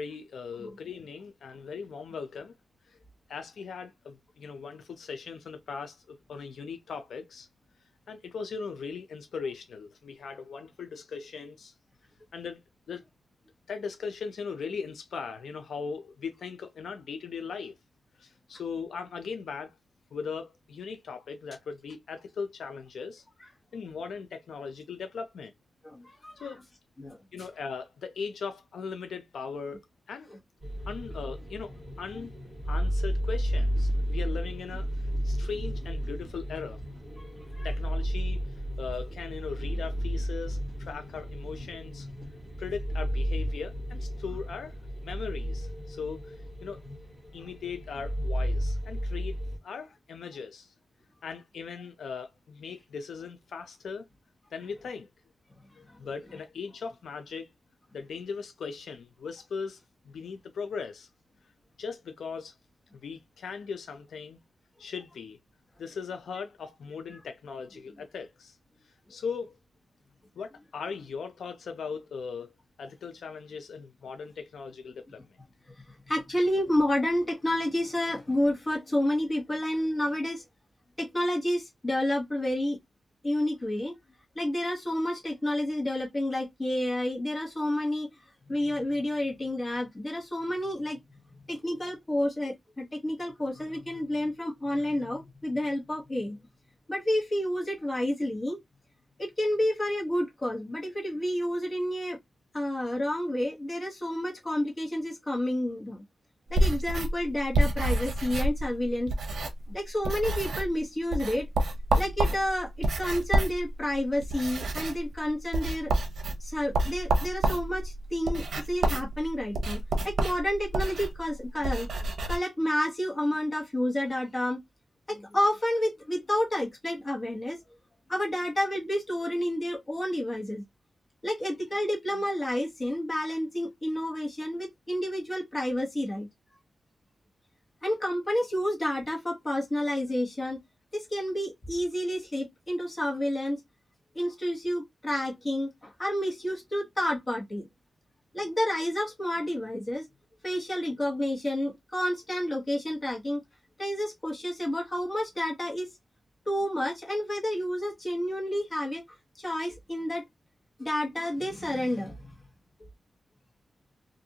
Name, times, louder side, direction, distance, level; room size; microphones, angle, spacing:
voice 1, 0.0-2.5 2.9-3.0 3.3-7.5 8.1-11.7 12.3-12.6 12.9-13.0 13.7-17.8 18.2-19.7 20.1-23.2 23.7-25.5 26.4-26.6 27.3-30.3 30.9-32.3 32.7-36.8 37.6-42.1 42.6-44.7 45.0-46.8 47.3-50.7 51.2-54.0 54.5-55.1 55.8-57.5 57.9-59.8 60.0-61.1 61.8-62.5 63.0-64.4 64.8-65.4 65.8-68.6 69.1-69.5 70.4-72.5 72.8-75.4, left 5 dB, 85° left, 0.4 m, -39 dB
voice 2, 25.8-26.5 27.0-27.2 32.1-32.3 37.2-37.3 37.6-37.7 55.9-56.0 76.1-80.4 81.0-82.8 83.2-83.9 84.3-88.1 88.5-91.0 91.5-96.4 96.9-98.6 99.2-102.2 102.5-106.0 106.5-109.1 109.7-111.5 111.9-115.9 116.4-121.9 122.3-124.6 125.1-127.6 128.1-130.6 131.2-136.3 137.8-140.6 140.9-143.6 144.1-147.7 148.3-150.0 150.4-153.4 153.8-155.9 156.5-159.0 159.4-160.2 160.8-162.4, left 1 dB, 25° left, 1.1 m, -30 dB
sound 1, 30.6-49.6, equal, 10° right, 1.0 m, -33 dB
sound 2, 106.5-109.8 110.0-110.8 111.1-122.4, right 1 dB, 75° right, 0.6 m, -29 dB
2.5 x 2.2 x 2.7 m
wide cardioid pair, 120°, 0 cm